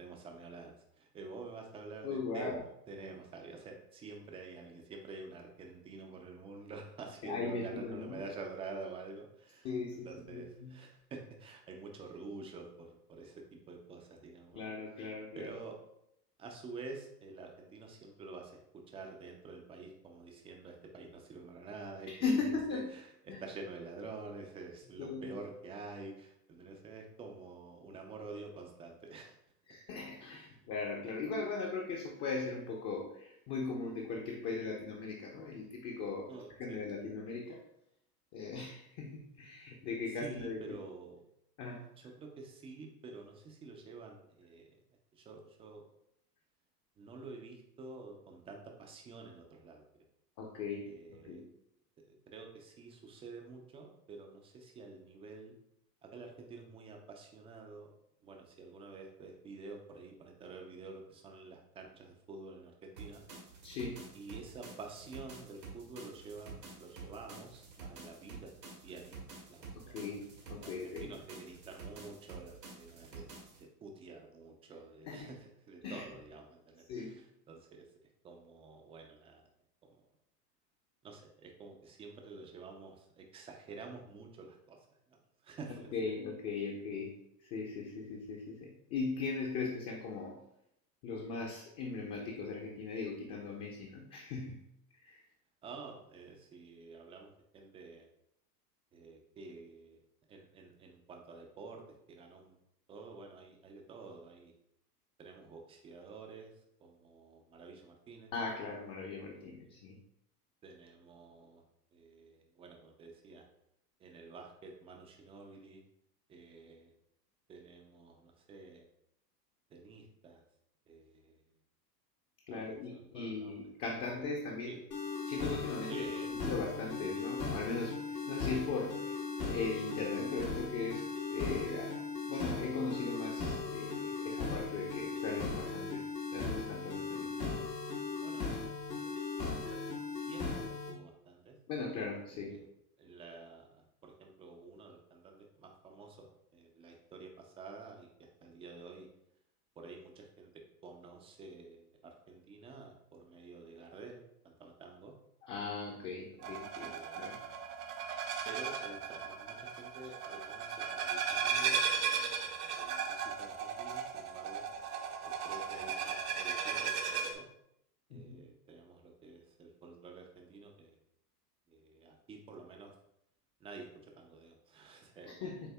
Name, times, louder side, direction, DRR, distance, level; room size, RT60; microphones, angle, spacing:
voice 1, 0.0-14.6 15.3-15.8 16.4-29.4 30.3-30.6 36.3-36.8 40.2-41.2 41.9-44.7 45.1-45.8 47.0-49.8 50.9-51.4 52.0-55.6 56.0-57.9 58.2-63.2 64.1-68.5 68.8-69.1 69.5-70.0 70.6-73.3 73.6-77.9 78.2-79.5 79.8-80.0 81.0-84.8 85.1-86.1 95.6-98.1 98.9-100.0 100.3-102.6 102.9-104.5 105.2-106.5 106.8-108.3 109.4-109.8 110.6-111.6 111.9-113.5 114.0-115.8 116.3-116.9 117.5-118.8 119.7-120.4 120.9-121.4 122.5-124.1 124.6-124.8 125.9-126.3 137.1-137.2 138.1-138.5 138.9-139.8 140.1-141.6 142.3-142.7 143.0-149.1 149.8-155.1 156.4-156.5 156.8-157.4 158.5-164.7 165.2-167.5 168.1-171.0 171.7-172.9 173.6-175.7, right 3 dB, 15° right, 2 dB, 0.4 m, -49 dB
voice 2, 2.0-2.6 7.2-8.2 9.6-10.7 14.5-15.5 22.1-22.9 23.3-23.4 25.0-25.3 29.7-36.3 36.6-37.6 38.3-40.8 41.6-41.8 50.4-51.5 63.6-64.0 69.7-71.1 75.1-75.3 75.8-76.0 76.9-77.1 85.9-87.1 87.5-90.4 91.0-94.6 95.0-95.2 108.3-110.0 122.5-124.8 125.3-125.9 126.4-129.2 129.4-136.1 136.3-137.3 141.7-142.5 155.4-156.9 157.2-157.4 168.1-168.4 175.3-175.7, left 4 dB, 35° left, -1 dB, 0.7 m, -39 dB
sound 1, 63.0-73.6, right 4 dB, 90° right, 1.6 m, -50 dB
sound 2, 124.9-140.9, left 4 dB, 75° left, 1.5 m, -38 dB
sound 3, 156.4-167.3, right 7 dB, 70° right, 0.9 m, -36 dB
7.8 x 2.6 x 2.2 m, 0.77 s
hypercardioid pair, 95°, 49 cm